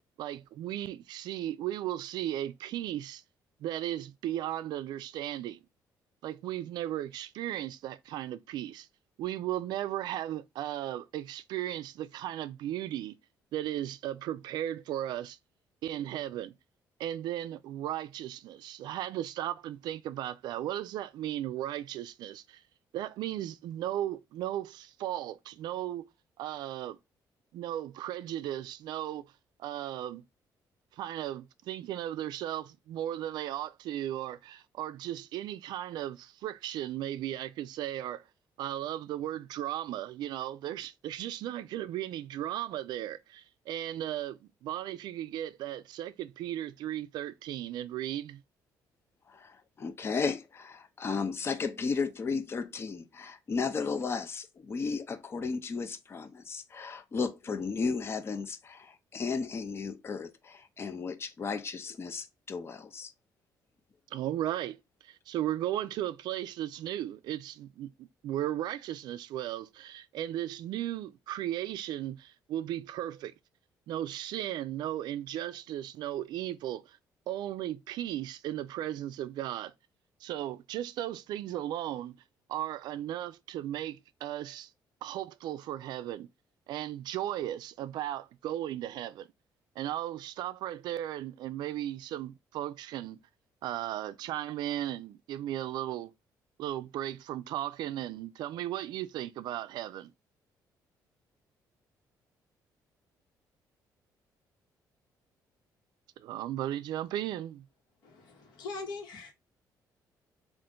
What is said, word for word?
like we see, we will see a peace that is beyond understanding. Like we've never experienced that kind of peace. We will never have uh, experienced the kind of beauty that is uh, prepared for us in heaven. And then righteousness. I had to stop and think about that. What does that mean, righteousness? That means no no fault, no uh, no prejudice, no uh, kind of thinking of themselves more than they ought to, or or just any kind of friction, maybe I could say, or I love the word drama. You know, there's there's just not going to be any drama there. And uh, Bonnie, if you could get that Second Peter three thirteen and read. Okay, um, Second Peter three thirteen. Nevertheless, we, according to His promise, look for new heavens and a new earth, in which righteousness dwells. All right. So we're going to a place that's new. It's where righteousness dwells, and this new creation will be perfect. No sin, no injustice, no evil, only peace in the presence of God. So just those things alone are enough to make us hopeful for heaven and joyous about going to heaven. And I'll stop right there, and, and maybe some folks can uh, chime in and give me a little little break from talking and tell me what you think about heaven. Somebody jump in. Candy,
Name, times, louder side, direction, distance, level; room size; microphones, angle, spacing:
voice 1, 0.2-3.2 3.6-5.6 6.2-8.9 9.2-13.2 13.5-15.4 15.8-16.5 17.0-22.6 22.9-26.1 26.4-27.0 27.5-29.3 29.6-30.2 30.9-38.2 38.6-48.4 64.1-73.3 73.9-77.0 77.3-79.7 80.2-82.2 82.5-84.7 85.0-86.3 86.7-89.3 89.8-93.2 93.6-96.1 96.6-100.1 106.2-107.7, right 12 dB, 80° right, 0.4 m, -36 dB
voice 2, 49.3-63.1, left 5 dB, 35° left, 0.6 m, -34 dB
voice 3, 108.0-109.3, left 3 dB, 75° left, 1.2 m, -41 dB
3.7 x 2.5 x 3.6 m
cardioid pair, 120°, 7 cm